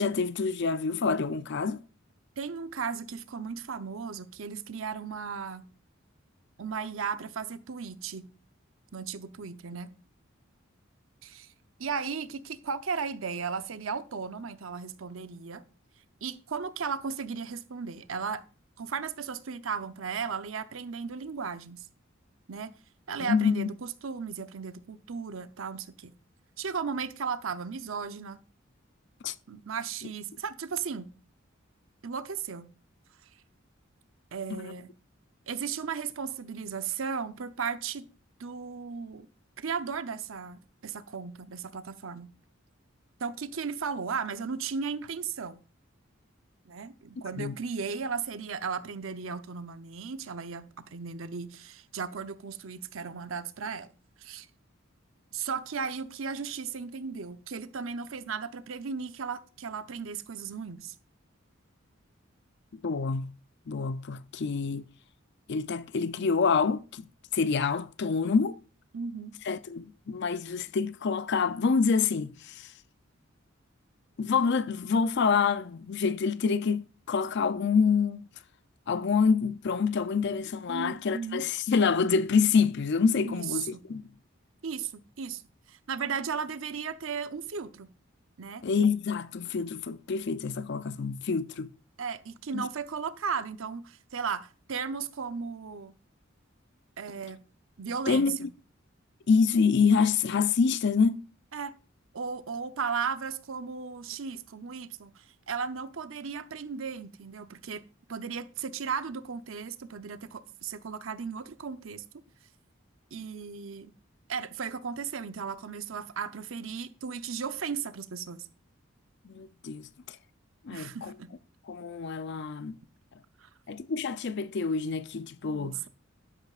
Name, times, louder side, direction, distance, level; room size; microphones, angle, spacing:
voice 1, 0.0-1.8 23.2-23.7 29.2-29.3 34.5-34.7 47.4-47.6 62.7-63.3 63.7-64.9 65.5-67.1 67.3-68.6 69.5-72.7 74.2-78.3 78.9-84.0 88.6-91.7 92.5-92.7 98.1-98.5 99.3-101.2 119.2-120.2 120.6-121.1 121.7-122.8 123.7-125.8, left 5 dB, 60° left, 0.5 m, -27 dB
voice 2, 2.4-5.6 6.6-8.3 8.9-9.9 11.2-11.5 11.8-15.6 16.2-18.4 18.8-21.9 22.5-22.8 23.1-26.1 26.6-28.4 29.5-31.1 32.0-32.7 34.3-34.9 35.5-38.1 38.4-39.3 39.6-42.3 43.2-45.6 46.7-53.9 54.2-54.5 55.3-60.9 68.9-69.3 80.7-81.4 83.2-83.8 84.6-85.4 85.7-87.9 88.4-88.6 92.0-95.9 97.0-97.4 97.8-98.5 101.5-101.8 102.1-107.8 108.1-112.0 113.1-113.9 114.3-118.5 120.7-121.3 123.4-123.5 125.5-125.9, right 6 dB, 85° right, 0.7 m, -35 dB
12.0 x 11.0 x 2.4 m
head